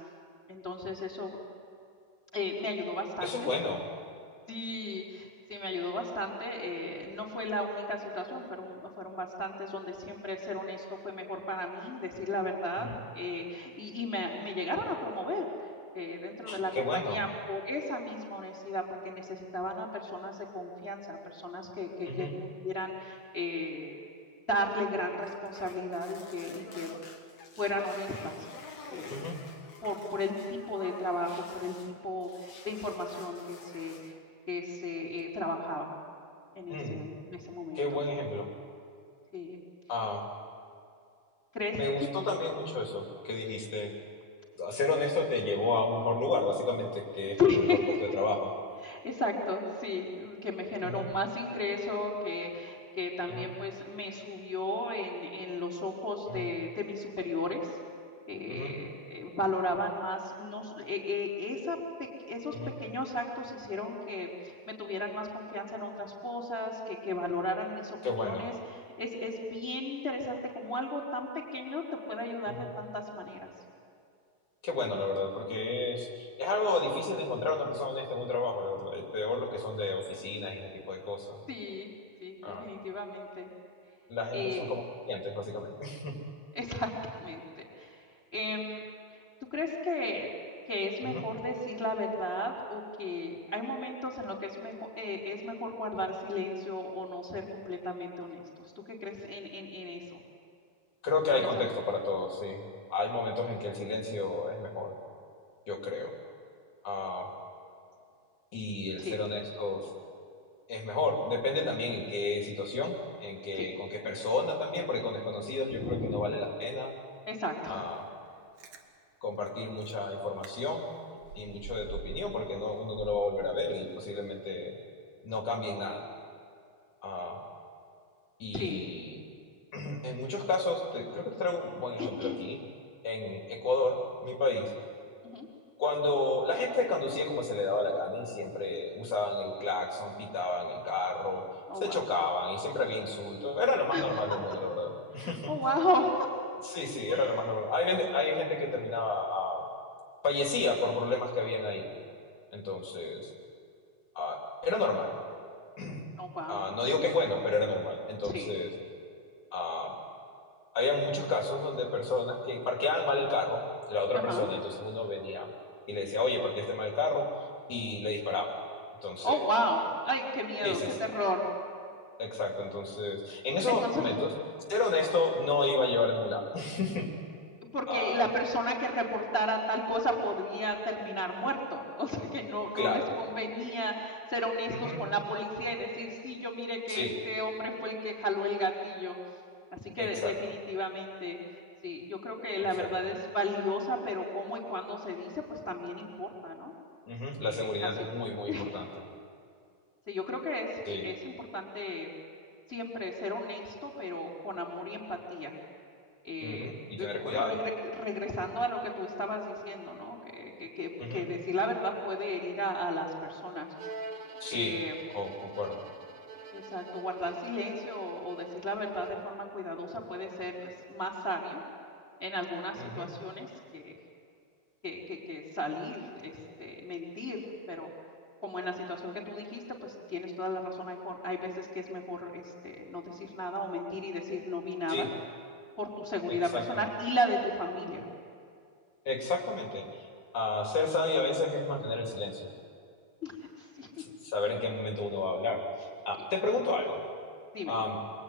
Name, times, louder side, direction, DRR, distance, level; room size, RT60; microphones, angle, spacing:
voice 1, 0.5-1.4 2.3-3.5 4.5-12.9 13.1-15.7 15.9-24.0 24.5-26.9 27.6-28.4 28.9-29.3 29.8-34.1 34.5-35.9 36.5-38.0 39.3-39.6 41.5-41.8 47.4-48.2 48.8-57.7 58.3-64.5 64.8-73.5 81.5-81.9 82.2-83.5 84.3-84.7 86.5-88.0 88.3-88.8 89.5-90.3 90.7-98.7 99.0-100.2 101.3-101.5 109.0-109.2 113.6-113.7 115.7-116.2 117.3-117.9 128.5-128.8 132.0-132.4 135.2-135.5 141.7-142.1 143.9-144.0 145.2-146.3 147.1-147.4 156.2-156.7 158.2-158.5 164.1-164.5 169.2-171.5 173.7-174.2 177.7-189.2 189.7-191.4 191.8-196.7 197.4-197.7 198.5-198.7 200.1-202.1 202.7-205.6 206.2-213.7 214.5-215.0 216.5-221.6 222.2-224.0 224.8-227.9 228.4-235.1 235.8-238.0 243.2-243.9 247.5-247.7, left 1 dB, 20° left, -1 dB, 4.5 m, -34 dB
voice 2, 3.2-3.8 12.8-12.9 16.5-17.2 22.1-22.3 29.1-29.4 36.7-37.0 37.7-38.5 39.9-40.2 41.7-43.9 44.6-48.5 50.8-51.1 53.3-53.5 56.3-56.4 58.5-58.7 62.5-62.7 68.0-68.5 72.5-72.7 74.6-81.4 82.4-82.7 84.1-86.1 91.0-91.2 101.0-102.7 102.9-104.9 105.7-106.1 106.8-107.3 108.5-109.9 110.7-116.9 117.7-118.0 119.2-120.9 121.3-124.7 125.2-126.0 127.0-127.4 128.4-129.2 129.7-132.6 133.0-134.7 135.8-141.4 141.8-145.5 146.7-149.6 150.2-151.9 152.5-153.3 154.2-155.1 155.8-156.0 156.5-158.7 159.5-159.9 160.7-163.6 163.9-165.5 165.9-168.6 169.0-169.4 169.7-169.9 170.6-170.9 172.2-174.3 174.7-177.1 177.9-178.2 182.7-183.1 184.7-185.0 186.9-187.1 190.0-190.3 192.8-192.9 197.1-199.0 200.9-201.1 206.4-207.6 211.0-211.2 214.4-214.8 215.1-215.8 222.8-223.1 234.9-235.1 236.5-236.9 239.1-239.8 240.3-242.5 244.0-247.0 247.7-248.0, left 3 dB, 90° left, 2 dB, 4.9 m, -31 dB
sound 1, 25.2-31.9 32.2-34.2, left 5 dB, 55° left, 2.7 m, -48 dB
Chewing mastication, 118.3-118.8 119.5-119.6 119.8-120.0 120.4-120.5 120.8-122.4 122.7-123.9 124.3-124.4, right 6 dB, 80° right, 3.2 m, -44 dB
Bowed string instrument, 213.8-219.5, right 4 dB, 55° right, 2.2 m, -46 dB
27.5 x 22.0 x 9.6 m, 2.3 s
omnidirectional pair, 3.4 m